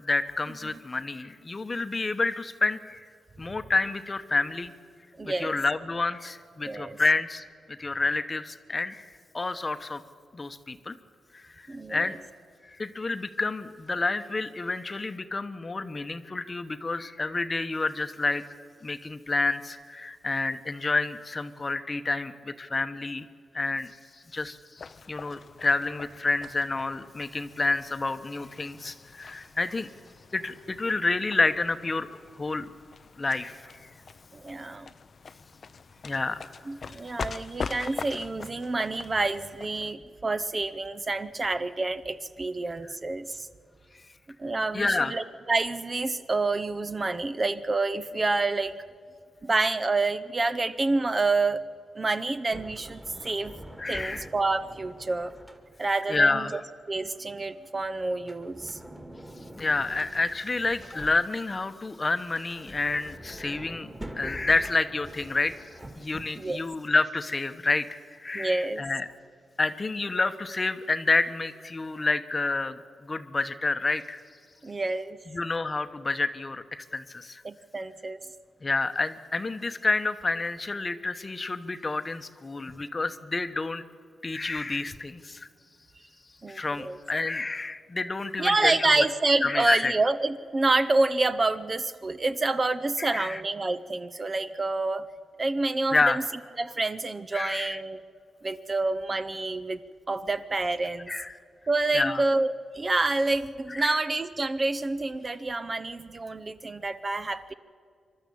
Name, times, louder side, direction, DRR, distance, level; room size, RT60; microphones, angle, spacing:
voice 1, 0.0-3.0 3.4-4.7 5.2-10.0 10.3-11.0 11.3-12.2 12.7-18.4 18.8-23.3 23.5-23.9 24.3-29.9 30.3-32.1 32.4-32.7 33.2-33.7 36.0-36.4 44.7-45.1 53.8-54.3 56.1-56.6 59.6-63.9 64.1-65.5 66.0-69.1 69.6-74.2 75.3-77.4 78.6-83.8 84.2-85.5 86.5-89.0 89.4-89.9 93.0-93.4 95.9-96.2 97.3-97.8 101.1-101.3 101.9-102.2 103.7-103.9, left 3 dB, 25° left, 10 dB, 0.9 m, -29 dB
voice 2, 5.2-5.5 6.6-7.0 11.7-12.1 34.3-34.9 36.7-43.5 44.4-48.8 49.4-51.6 52.0-53.5 53.9-55.3 55.8-56.6 56.9-58.8 66.4-66.6 68.3-68.8 74.6-75.2 77.4-78.2 86.4-87.0 88.4-95.1 95.4-96.2 96.6-98.0 98.4-99.8 100.1-101.1 101.7-107.5, right 3 dB, 30° right, 13 dB, 0.6 m, -28 dB
sound 1, 24.8-39.9, left 5 dB, 45° left, 0.5 m, -43 dB
Sliding door, 52.5-56.0 58.1-61.6 62.2-66.6, right 1 dB, 10° right, 2.0 m, -45 dB
26.0 x 12.5 x 8.5 m, 2.1 s
wide cardioid pair, 130°, 0 cm